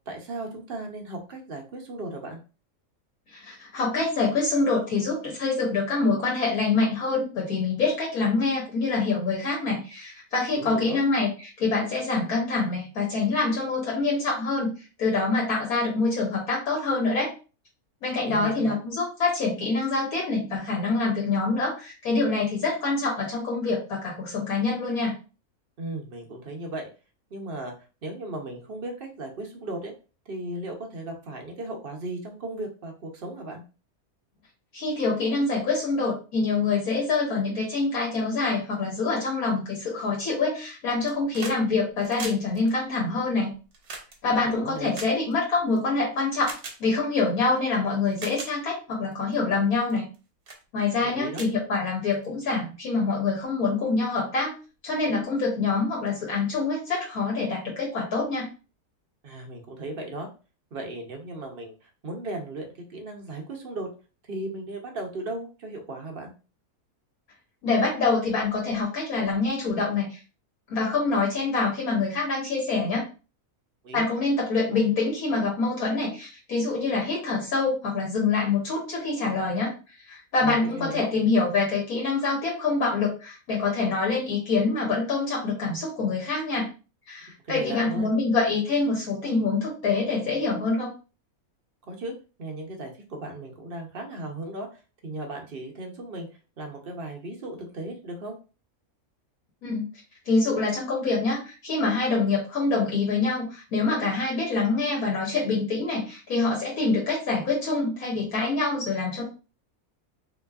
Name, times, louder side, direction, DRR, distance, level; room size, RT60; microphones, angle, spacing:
voice 1, 0.1-2.4 10.6-11.0 18.2-18.8 25.8-26.9 27.3-27.7 28.0-29.9 30.3-33.6 44.4-44.9 51.0-51.4 59.2-60.3 60.7-63.9 64.3-66.3 73.8-74.0 80.4-81.1 87.4-88.1 91.9-92.1 92.4-94.7 95.0-96.3 96.6-98.4, right 2 dB, 50° right, 2 dB, 0.8 m, -36 dB
voice 2, 3.3-14.7 15.0-17.3 18.0-25.1 34.7-43.5 44.2-46.5 46.8-50.0 50.7-54.5 54.8-58.5 67.6-70.2 70.7-73.0 73.9-79.7 80.1-86.7 87.1-90.9 99.6-99.9 100.3-109.2, left 3 dB, 70° left, -3 dB, 1.5 m, -25 dB
sound 1, 40.9-41.6 41.9-45.8 46.4-46.8 47.6-47.7 48.1-48.5 49.1-49.3 49.9-50.2 50.5-50.6 51.0-51.1 51.3-52.3 53.4-53.5, right 4 dB, 70° right, 1.2 m, -40 dB
3.3 x 3.0 x 2.3 m, 0.33 s
omnidirectional pair, 1.6 m